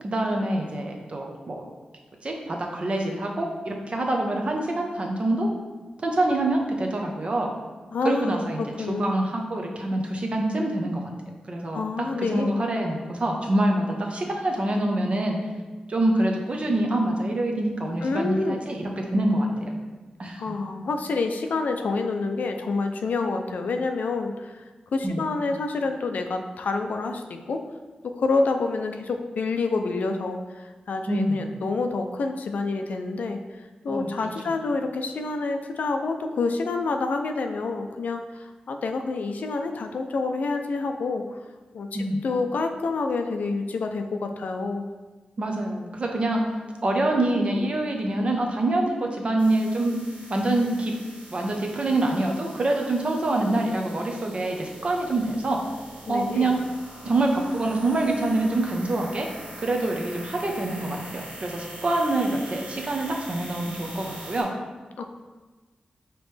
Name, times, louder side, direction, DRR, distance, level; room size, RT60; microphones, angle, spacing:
voice 1, 0.0-1.6 2.2-5.5 6.0-7.5 8.0-11.0 11.5-15.4 15.9-19.5 20.2-20.5 25.0-25.2 31.1-31.5 33.9-34.1 41.9-42.2 45.4-50.0 50.3-50.9 51.3-55.6 56.1-56.5 57.0-59.3 59.6-64.5, right 2 dB, 45° right, 1 dB, 0.7 m, -25 dB
voice 2, 7.9-9.2 11.7-12.5 18.0-18.6 20.4-24.6 24.9-27.6 28.0-33.4 33.8-41.4 41.7-41.9 42.2-44.9 56.1-56.5 65.0-65.1, left 3 dB, 75° left, 5 dB, 0.4 m, -28 dB
sound 1, 49.4-64.4, right 1 dB, 75° right, 1.3 m, -43 dB
5.1 x 3.0 x 3.2 m, 1.3 s
wide cardioid pair, 80°, 3 cm